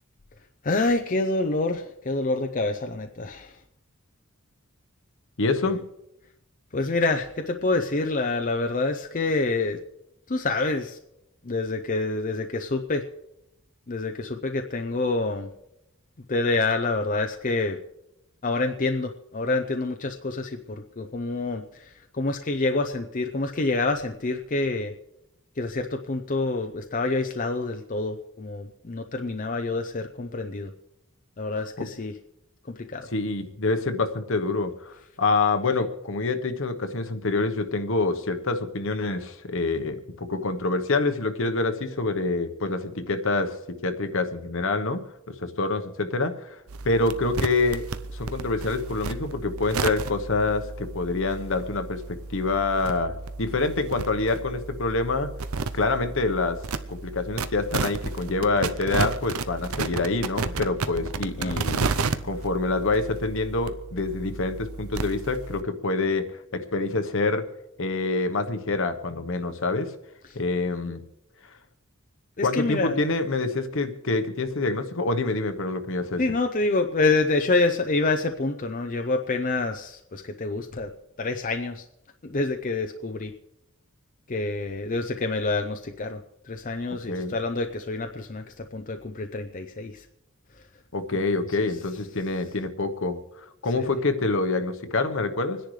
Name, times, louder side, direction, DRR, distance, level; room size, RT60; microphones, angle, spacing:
voice 1, 0.6-3.5 5.6-5.8 6.7-9.8 10.3-11.0 11.4-13.1 13.9-15.5 16.3-17.8 18.4-24.9 25.6-30.7 31.4-32.1 32.7-33.1 61.4-61.6 72.4-73.0 76.2-80.9 81.2-81.8 82.2-83.3 84.3-86.2 86.4-90.0 91.5-91.6 93.8-93.9, left 3 dB, 40° left, 5 dB, 0.6 m, -27 dB
voice 2, 5.4-5.8 31.8-31.9 33.1-43.6 43.8-45.0 45.3-46.6 46.8-52.0 52.3-55.3 55.7-56.6 56.9-62.0 62.2-66.3 66.5-67.5 67.8-69.9 70.3-71.0 72.4-76.2 87.1-87.3 90.9-93.2 93.6-95.6, left 3 dB, 65° left, 8 dB, 1.1 m, -26 dB
sound 1, 46.7-65.6, right 4 dB, 80° right, 0.7 m, -33 dB
26.5 x 10.5 x 3.3 m, 0.87 s
head